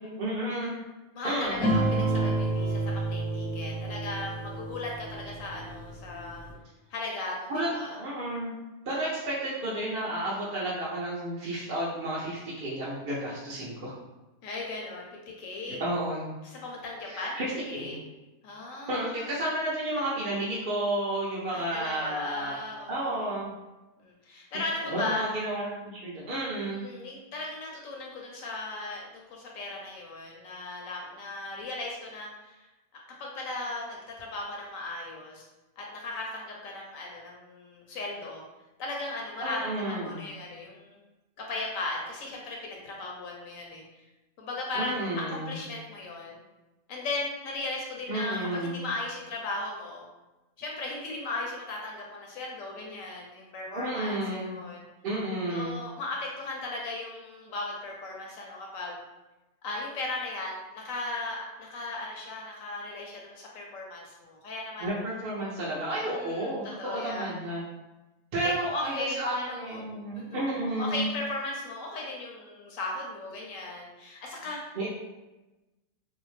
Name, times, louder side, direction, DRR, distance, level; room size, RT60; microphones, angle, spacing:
voice 1, 0.2-0.8 1.2-1.6 7.5-8.5 8.8-13.9 15.7-16.3 17.1-18.0 18.9-22.6 22.9-23.5 24.5-26.9 39.4-40.2 44.8-45.6 48.1-48.8 53.7-54.6 55.0-55.8 64.8-67.6 68.3-71.1 74.8-74.9, right 1 dB, 60° right, -7 dB, 0.5 m, -32 dB
voice 2, 1.1-6.4 6.9-8.0 10.3-10.4 14.4-15.8 16.4-17.3 17.7-18.0 18.4-19.4 21.5-23.4 24.0-25.3 26.7-32.7 33.2-35.5 35.8-38.4 38.8-41.0 41.4-44.0 44.4-46.4 46.9-50.0 50.6-54.8 55.5-58.9 59.6-64.9 65.3-65.5 66.0-67.3 68.4-69.8 70.1-70.5 70.8-74.6, left 2 dB, 70° left, -1 dB, 0.9 m, -37 dB
sound 1, 1.6-6.5, right 2 dB, 30° left, 0.6 m, -30 dB
2.7 x 2.0 x 3.1 m, 1.1 s
omnidirectional pair, 1.5 m